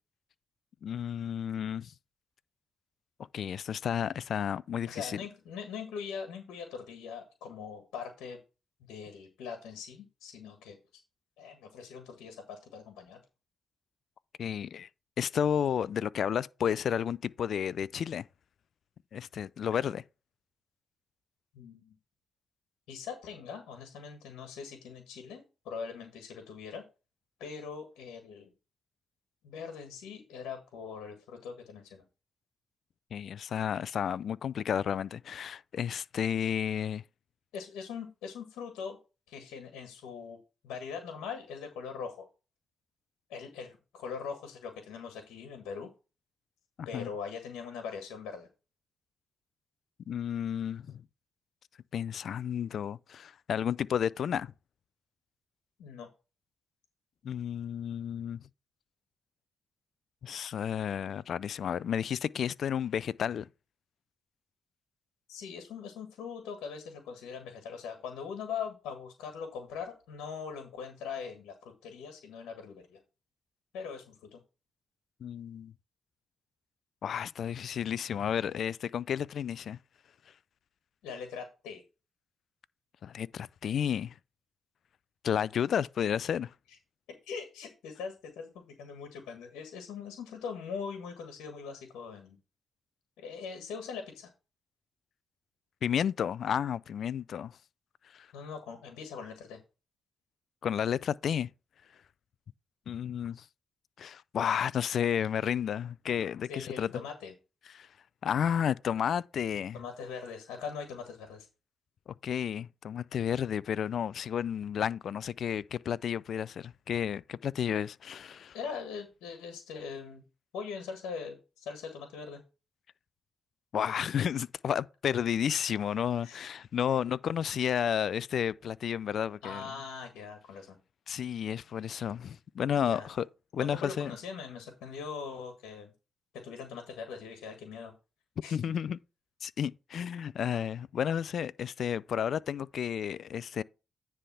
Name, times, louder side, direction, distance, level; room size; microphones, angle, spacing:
voice 1, 0.8-1.9 3.3-5.2 14.4-14.9 15.2-18.2 19.1-20.0 33.1-37.0 46.8-47.1 50.1-51.0 51.9-54.5 57.2-58.4 60.2-63.5 75.2-75.7 77.0-79.8 83.0-84.1 85.2-86.5 95.8-97.5 98.1-98.3 100.6-101.5 102.9-103.5 104.0-106.9 107.7-107.9 108.2-109.8 112.1-118.6 123.7-129.7 131.1-133.2 133.5-134.1 138.5-139.0 139.4-143.6, left 8 dB, 70° left, 0.3 m, -32 dB
voice 2, 4.8-8.4 8.8-10.8 11.4-13.2 21.5-21.9 22.9-26.8 27.4-28.5 29.4-32.0 37.5-39.0 39.3-40.4 40.6-42.2 43.3-45.9 46.8-48.5 55.8-56.1 65.3-73.0 73.7-74.4 81.0-81.8 86.7-86.8 87.2-92.4 93.2-94.3 98.3-99.6 106.5-107.3 109.7-111.5 118.5-120.2 120.5-122.4 126.2-126.5 126.9-127.0 129.4-130.8 132.8-133.1 133.6-135.9 136.4-137.9 138.4-138.8, left 6 dB, 85° left, 1.6 m, -41 dB
9.8 x 3.5 x 5.6 m
supercardioid pair, 55°, 0 cm